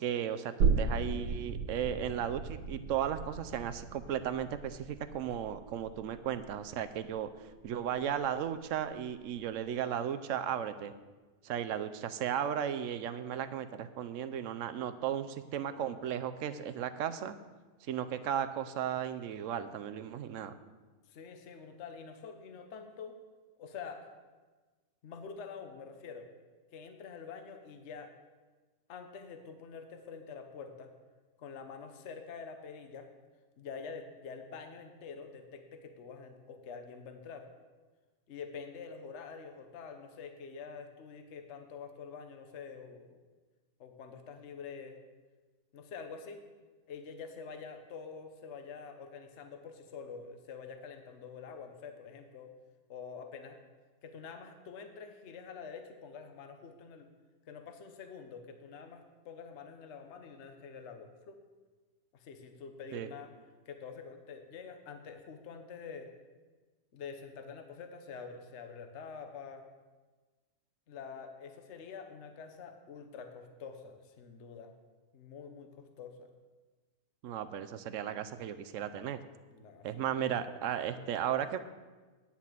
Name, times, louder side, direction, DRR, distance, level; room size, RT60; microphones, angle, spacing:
voice 1, 0.0-10.9 11.4-17.4 17.8-20.5 62.9-63.1 77.2-79.2 79.8-81.6, right 9 dB, 65° right, 10 dB, 0.8 m, -35 dB
sound 1, 0.6-7.9 8.2-8.3, right 4 dB, 85° right, 1.5 m, -35 dB
voice 2, 21.1-23.2 23.6-24.0 25.0-26.3 26.7-28.1 28.9-30.9 31.4-33.1 33.6-37.5 38.3-43.2 43.8-45.0 45.7-46.4 46.9-52.5 52.9-53.6 54.0-57.1 57.5-61.4 62.2-63.3 63.7-66.1 66.9-69.6 70.9-74.7 75.1-76.3 79.5-80.1, left 5 dB, 50° left, 6 dB, 1.1 m, -46 dB
9.8 x 5.9 x 7.4 m, 1.3 s
omnidirectional pair, 1.7 m